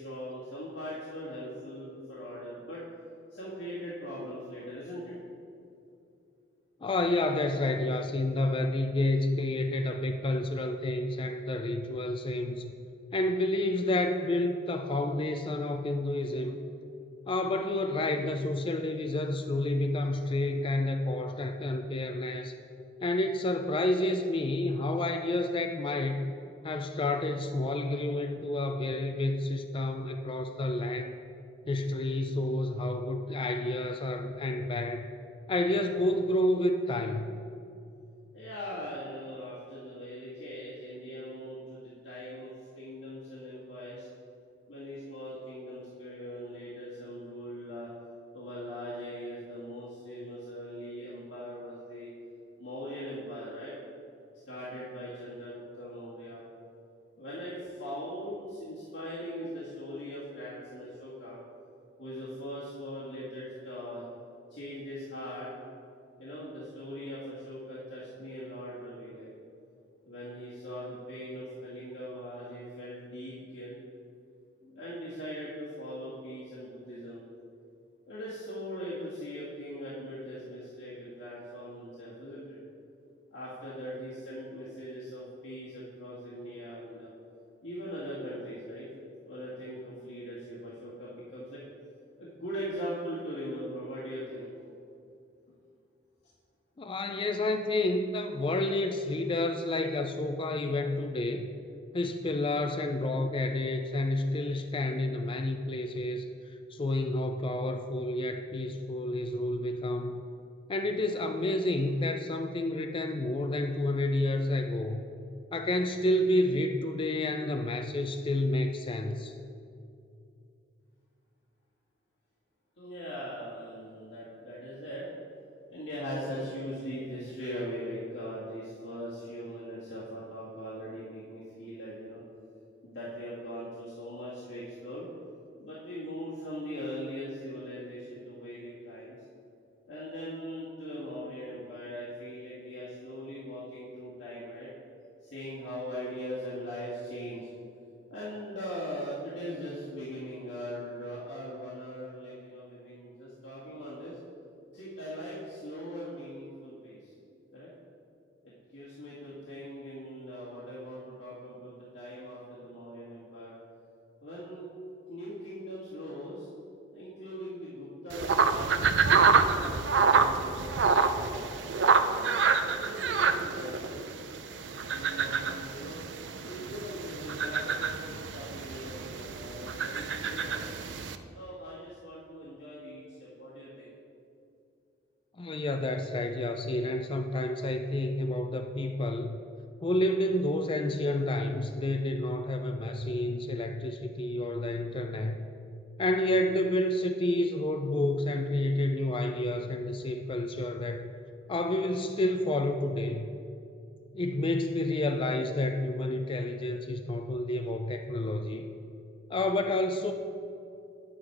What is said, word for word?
strong, some parts were helpful for order, but some created problems later, isn't it? Oh, yeah, that's right, Yasin. The Vedic age created a big cultural things and the rituals, aims, and beliefs that built the foundation of Hinduism. Uh, but you are right, the social division slowly becomes strict and the cost and unfairness. And it surprises me how ideas that might have started small grew into a very big system across the land. History shows how good ideas are and bad ideas both grow with time. Yeah, you know, after the Vedic age, India moved to the time of kingdoms and empires. Many small kingdoms grew, and later some ruled uh, over large areas. The most famous early empire was the Mauryan Empire, right? Started by Chandragupta Maurya. When I found inspiring is the story of grandson Ashoka, who is the first word later uh, changed his heart. You know, the story of Ashoka touched me a lot in a way. Like when he saw the pain of Kalinga war, he felt deep guilt and decided to follow peace and Buddhism. It is so rare to see a king admit his mistake and transform himself, isn't it? After that, he sent messages of peace across India and uh, even other countries, right? When I think of leadership, Ashoka becomes like a good example to remember. What do you think? Uh, yes, I think the world needs leaders like Ashoka even today. His pillars and rock edicts and still stand in many places, showing how powerful yet peaceful his rule become. And it is amazing that something written more than two hundred years ago uh, can still be read today and the message still makes sense. Yeah, um, that that is there. India has such huge deep history, Ravi. Like uh, these first few minutes of our talk already make me feel like you know that we have gone through so much to explore. But we moved from the earliest civilization to Vedic times, and then to the Mauryan Empire. I feel like we are slowly walking through time, right? Seeing how ideas and lives change, and uh, it is just beginning. Our uh, our one hour, like you know, we've been just talking on this. See, I like slower, meaningful pace. Correct. It gives me to think in uh, what I want to talk about the time after the Mauryan Empire when new kingdoms rose, including the Guptas and Pachalis. What do you think about that? And you know, instead of going back to the first topic, uh, you know, I just want to enjoy the each step. What do you think? Oh, yeah, that's right, Yasin. And sometimes I think about the people who lived in those ancient times. They did not have a machines, electricity, or the internet. And yet they built cities, wrote books, and created new ideas and the same culture that uh, we will still follow today. It makes me realize that human intelligence is not only about technology, uh, but also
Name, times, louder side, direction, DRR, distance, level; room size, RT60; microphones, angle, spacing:
voice 1, 0.0-2.8 3.3-5.1 38.3-44.1 44.7-47.9 48.3-52.1 52.6-53.8 54.5-56.4 57.2-61.4 62.0-64.0 64.5-65.5 66.2-69.3 70.0-73.8 74.8-77.2 78.1-82.6 83.3-87.1 87.6-88.9 89.2-91.6 92.2-94.5 122.8-125.1 125.7-132.2 132.8-135.1 135.6-139.2 139.9-144.7 145.2-147.5 148.1-154.2 154.7-157.1 157.5-157.7 158.4-163.5 164.2-164.7 165.1-166.5 166.9-171.5 172.0-174.1 174.8-176.0 176.4-180.7 181.3-183.9, equal, 75° left, -9 dB, 2.0 m, -40 dB
voice 2, 6.8-12.7 13.1-16.6 17.3-22.5 23.0-26.3 26.6-31.2 31.7-35.1 35.5-37.5 96.8-101.5 101.9-106.2 106.7-110.2 110.7-115.0 115.5-119.3 185.4-189.4 189.8-195.4 196.0-201.1 201.5-203.3 204.1-208.7 209.3-210.1, left 1 dB, 30° left, 6 dB, 0.4 m, -30 dB
sound 1, 168.1-181.2, right 5 dB, 70° right, 0.5 m, -27 dB
9.8 x 8.7 x 4.7 m, 2.6 s
head